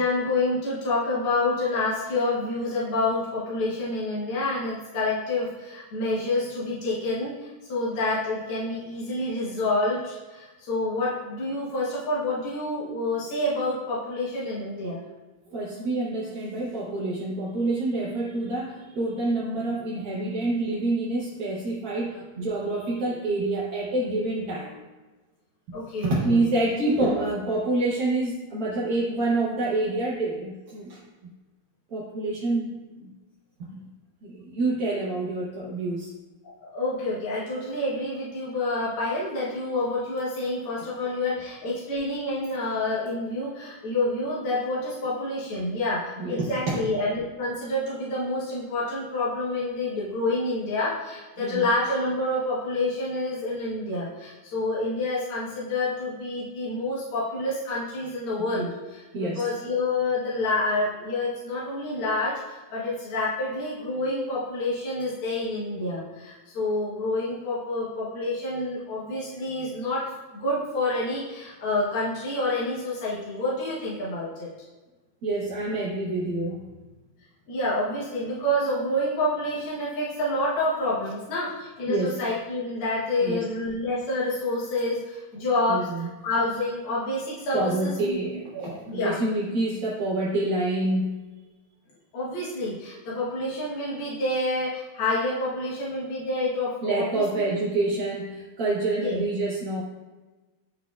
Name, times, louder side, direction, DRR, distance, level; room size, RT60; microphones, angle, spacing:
voice 1, 0.0-15.0 22.4-22.5 25.7-26.5 36.6-74.5 77.5-88.2 88.5-89.2 92.1-97.5 98.9-99.2, left 2 dB, 80° left, -7 dB, 2.0 m, -28 dB
voice 2, 15.5-24.8 26.0-31.0 31.9-33.1 33.7-33.8 34.2-36.1 46.2-46.8 51.4-51.6 58.5-58.6 59.1-59.5 75.2-76.6 81.9-82.2 83.2-83.4 85.7-86.1 87.5-91.2 96.8-99.8, right 2 dB, 60° right, -6 dB, 1.1 m, -27 dB
9.8 x 4.1 x 2.3 m, 1.2 s
omnidirectional pair, 2.4 m